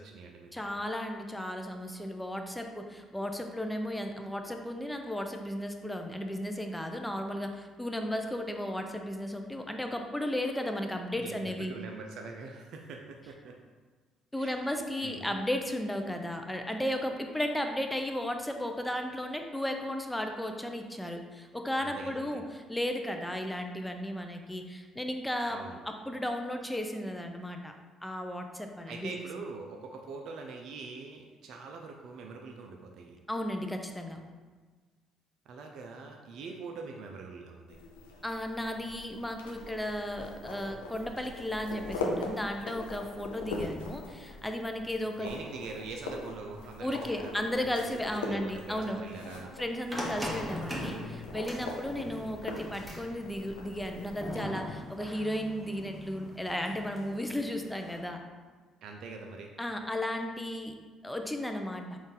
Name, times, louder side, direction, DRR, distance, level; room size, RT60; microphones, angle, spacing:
voice 1, 0.0-0.7 11.1-13.6 14.4-15.3 21.8-22.4 25.5-25.8 28.9-33.2 35.5-37.8 45.1-49.5 51.9-52.4 58.8-59.5, right 4 dB, 65° right, 2 dB, 0.4 m, -44 dB
voice 2, 0.5-11.7 14.3-25.6 25.9-27.7 28.0-29.3 33.3-34.2 38.2-45.3 46.8-49.0 49.6-58.2 59.6-60.7 61.0-62.0, left 1 dB, 10° left, 4 dB, 0.5 m, -34 dB
sound 1, 37.7-54.4, left 2 dB, 85° left, 0.4 m, -41 dB
sound 2, 49.9-58.0, left 1 dB, 10° right, 1.0 m, -41 dB
4.0 x 2.4 x 3.7 m, 1.4 s
hypercardioid pair, 55°, 0 cm